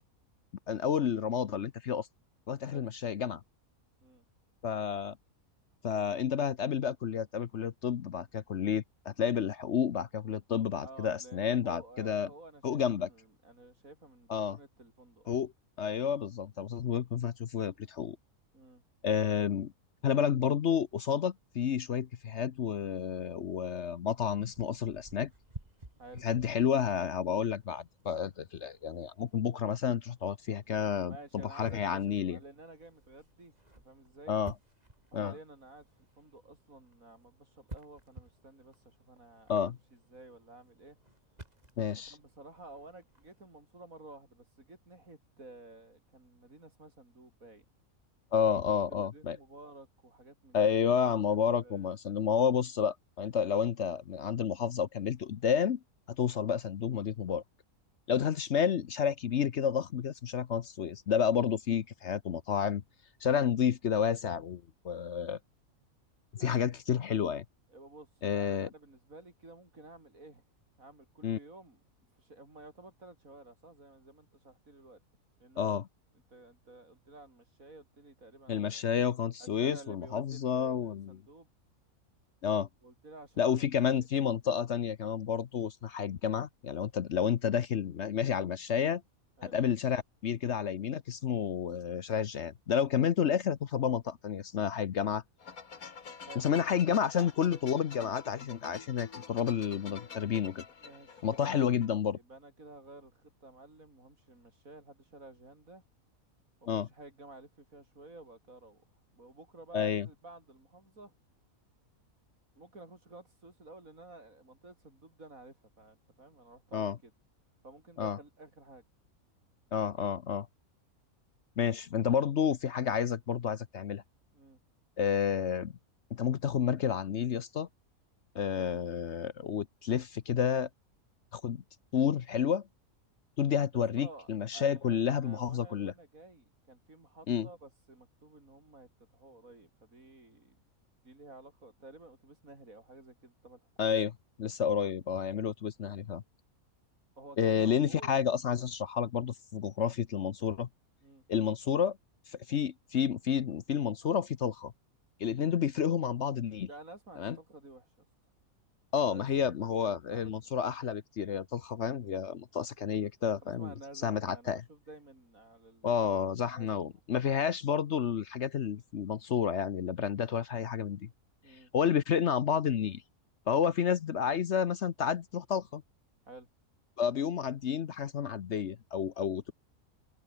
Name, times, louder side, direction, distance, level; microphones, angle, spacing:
voice 1, 0.7-2.1 2.5-3.4 4.6-5.2 5.8-12.3 12.6-13.1 14.3-14.6 15.3-15.5 15.8-18.2 19.0-19.7 20.0-25.3 26.2-31.1 31.5-32.4 34.3-34.5 35.1-35.3 39.5-39.8 41.8-42.1 48.3-49.4 50.5-55.8 56.2-57.4 58.1-62.8 63.2-65.4 66.3-67.4 68.2-68.7 71.2-71.4 75.6-75.8 78.5-81.2 82.4-82.7 83.4-89.0 89.4-95.2 96.4-100.6 101.2-102.2 106.7-106.9 109.7-110.1 116.7-117.0 118.0-118.2 119.7-120.5 121.6-124.0 125.0-125.7 126.1-127.7 128.3-130.7 131.3-131.6 131.9-132.6 133.4-135.9 137.3-137.5 143.8-146.2 147.4-150.7 151.3-152.0 152.3-154.7 155.2-156.7 157.2-157.4 158.9-163.7 164.0-164.6 165.8-171.1 171.7-173.0 173.5-175.8 177.0-179.5, left 8 dB, 55° left, 1.0 m, -30 dB
voice 2, 10.8-15.4 18.5-18.8 26.0-26.3 31.0-33.5 33.8-34.4 35.1-41.0 42.1-47.7 48.7-50.6 50.9-51.9 66.4-66.6 67.7-70.4 70.8-71.8 72.2-75.0 75.4-75.8 76.3-78.8 79.4-81.5 82.8-84.1 89.4-89.6 96.3-96.6 100.8-101.7 102.1-105.8 106.6-108.8 109.1-111.1 112.6-117.1 117.6-118.8 124.3-124.6 128.5-128.7 133.7-140.6 141.0-143.9 147.2-148.1 151.0-151.2 156.7-157.9 159.1-160.5 163.4-166.2 166.4-166.8 171.4-171.7 176.3-176.5, right 2 dB, 70° right, 6.0 m, -52 dB
sound 1, 24.2-43.5, right 2 dB, 30° right, 3.9 m, -55 dB
sound 2, 95.4-101.9, left 6 dB, 80° left, 2.3 m, -48 dB
omnidirectional pair, 1.5 m